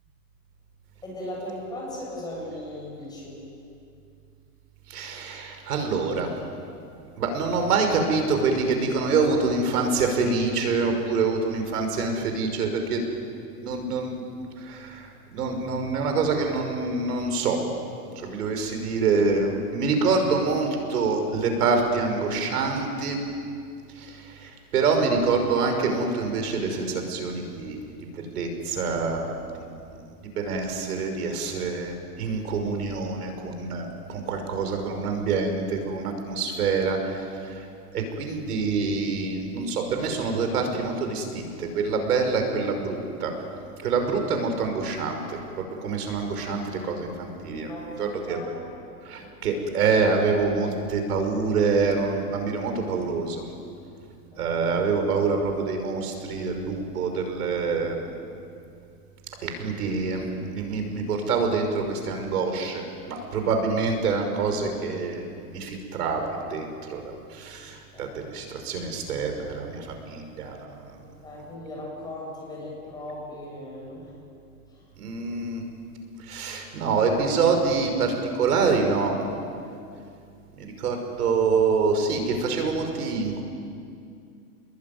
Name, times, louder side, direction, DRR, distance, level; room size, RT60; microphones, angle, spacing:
voice 1, 1.0-3.4 47.6-48.5 49.1-49.3 54.0-54.5 67.6-68.2 70.9-74.2 74.7-74.8, left 1 dB, 10° left, -4 dB, 7.7 m, -38 dB
voice 2, 4.9-6.3 7.2-13.0 13.6-17.6 18.2-23.2 24.0-29.7 30.3-37.6 37.9-43.3 43.8-45.4 45.8-47.7 48.0-48.4 49.0-53.4 54.4-58.0 59.4-62.8 63.3-70.8 75.0-75.6 76.2-79.2 80.8-83.4, right 4 dB, 80° right, 5 dB, 5.7 m, -26 dB
27.0 x 21.5 x 9.6 m, 2.4 s
supercardioid pair, 170°, 45 cm